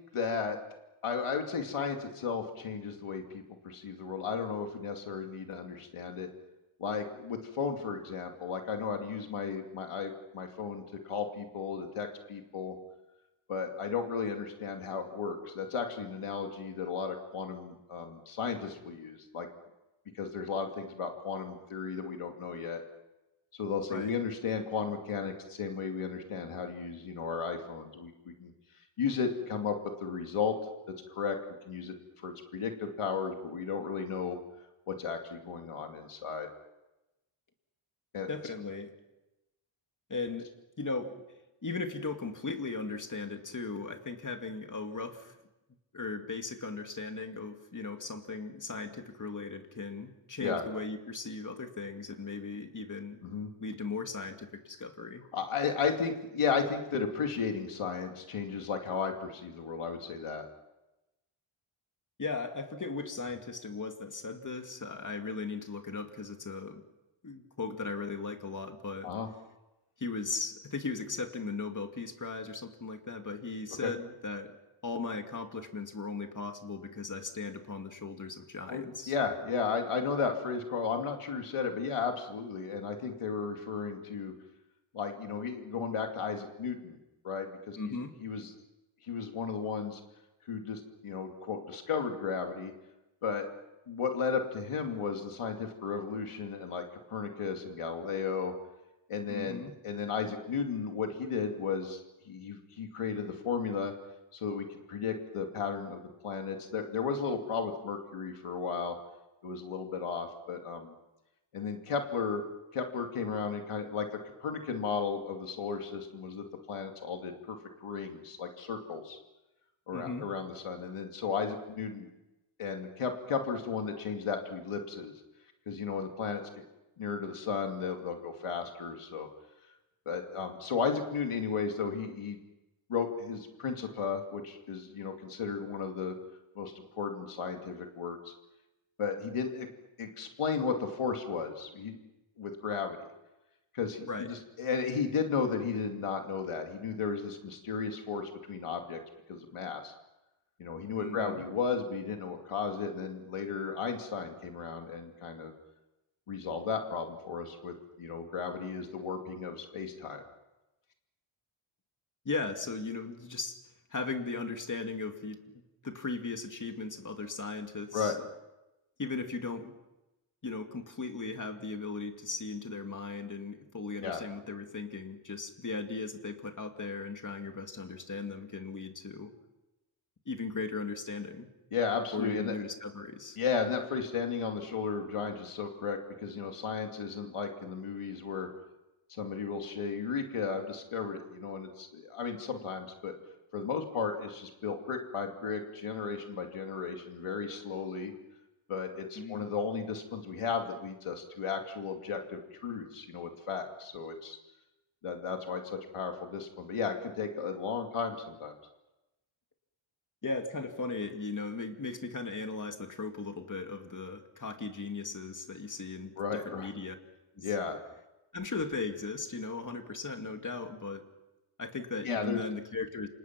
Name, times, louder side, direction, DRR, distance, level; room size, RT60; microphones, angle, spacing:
voice 1, 0.1-0.6 1.0-6.3 6.8-12.7 13.5-19.5 20.1-22.8 23.5-28.5 29.0-30.5 31.1-31.4 31.7-34.4 34.9-36.5 38.1-38.3 50.4-50.6 53.2-53.5 55.3-60.5 69.0-69.3 73.8-73.9 78.7-84.3 84.9-87.0 87.2-88.5 89.0-90.0 90.5-92.7 93.2-93.4 93.9-98.5 99.1-103.9 104.3-109.0 109.4-110.9 111.5-112.4 112.7-119.2 119.9-122.1 122.6-125.1 125.7-126.4 127.0-129.3 130.1-132.4 132.9-136.1 136.5-138.3 139.0-139.7 140.0-142.0 142.4-143.0 143.7-149.0 149.3-149.9 150.6-155.5 156.3-160.2 167.9-168.1 174.0-174.2 181.7-182.6 183.4-188.5 189.1-193.1 193.5-198.1 198.7-204.4 205.0-208.5 216.2-216.7 217.4-217.8 222.0-222.4, left 6 dB, 90° left, 4 dB, 2.6 m, -34 dB
voice 2, 38.3-38.9 40.1-40.5 40.8-41.2 41.6-45.4 45.9-53.2 53.6-55.3 62.2-66.8 67.2-69.1 70.0-74.6 74.8-79.1 87.8-88.1 99.3-99.7 119.9-120.2 144.1-144.3 151.0-151.4 162.2-163.6 163.9-168.1 169.0-169.7 170.4-179.3 180.3-181.5 182.1-183.4 199.2-199.5 210.2-217.0 217.4-217.5 218.3-221.1 221.6-223.1, left 4 dB, 35° left, 5 dB, 2.5 m, -37 dB
29.0 x 26.5 x 6.0 m, 0.97 s
wide cardioid pair, 115°, 50 cm